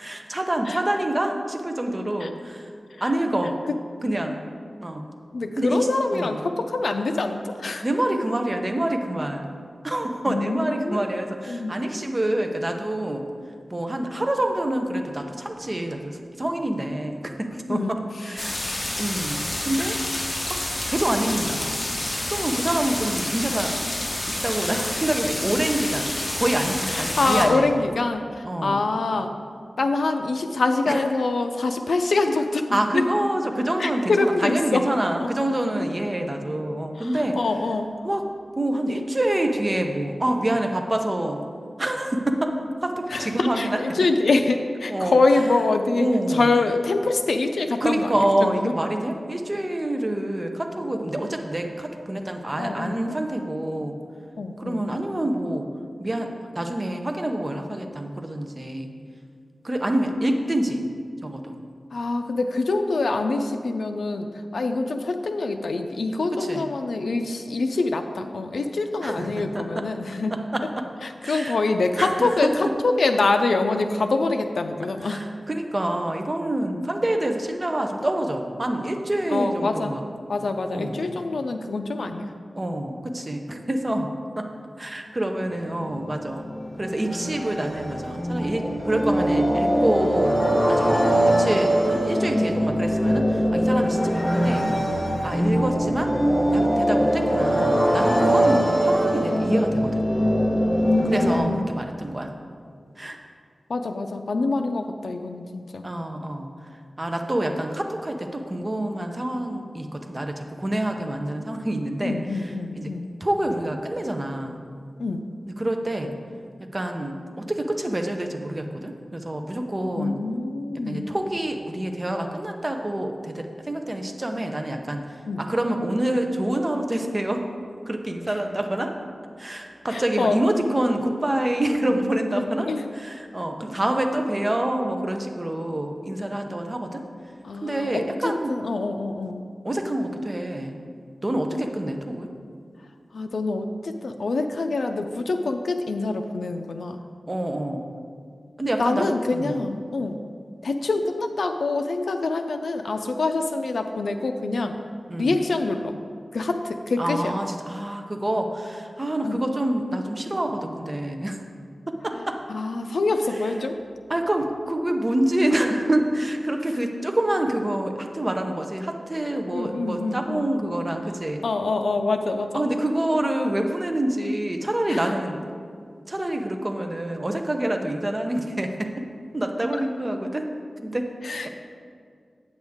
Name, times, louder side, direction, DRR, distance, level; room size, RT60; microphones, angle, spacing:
voice 1, 0.0-2.7 3.0-3.6 4.0-4.4 4.8-5.1 5.6-6.4 7.8-9.5 9.8-13.3 13.7-18.6 19.0-20.0 20.5-20.6 20.9-21.7 22.2-23.8 24.3-26.1 26.4-27.8 28.4-28.8 30.9-31.0 32.7-37.4 38.0-38.3 38.6-41.4 41.8-43.8 44.9-45.2 46.0-46.5 47.8-54.0 54.6-55.7 56.0-58.9 59.6-60.8 61.2-61.5 66.3-66.7 69.0-69.8 70.3-70.8 71.2-71.6 72.0-72.7 75.0-80.0 80.6-81.0 82.5-84.5 84.8-86.4 86.8-90.4 90.7-94.7 95.2-96.1 96.5-100.0 101.1-102.3 103.0-103.2 105.8-106.5 107.0-112.9 113.2-114.6 115.6-116.1 116.7-120.1 120.9-125.0 125.4-127.4 127.9-128.9 129.4-137.0 137.6-138.5 139.6-140.8 141.2-142.3 147.3-147.8 148.6-149.7 155.1-155.4 157.0-161.4 161.9-162.4 164.1-171.4 172.5-175.4 176.1-179.1 179.3-180.5 180.8-181.1 181.4-181.5, right 1 dB, 30° right, 4 dB, 0.7 m, -27 dB
voice 2, 5.3-7.8 10.3-11.1 11.5-12.0 17.7-18.0 26.9-29.4 29.8-33.0 33.8-34.8 35.2-35.3 37.0-37.1 37.4-37.9 43.1-48.1 48.4-48.7 52.6-53.2 53.7-53.8 54.4-54.8 61.9-70.4 71.0-75.2 79.3-79.9 80.3-82.3 100.8-101.6 103.7-105.8 112.0-113.1 115.0-115.2 120.0-121.1 125.3-125.4 129.9-130.4 131.8-132.0 132.3-132.9 137.4-139.4 143.1-147.0 148.8-150.2 150.6-154.8 155.2-156.0 156.3-157.3 159.2-159.4 162.5-163.7 169.5-170.4 171.4-172.6 174.9-175.1 179.7-179.8 181.2-181.5, left 3 dB, 90° left, 5 dB, 0.4 m, -25 dB
sound 1, 18.4-27.5, left 1 dB, 40° left, 1.3 m, -29 dB
sound 2, 85.8-101.4, equal, 15° left, 1.1 m, -22 dB
8.0 x 7.8 x 3.6 m, 2.1 s
wide cardioid pair, 75°, 0 cm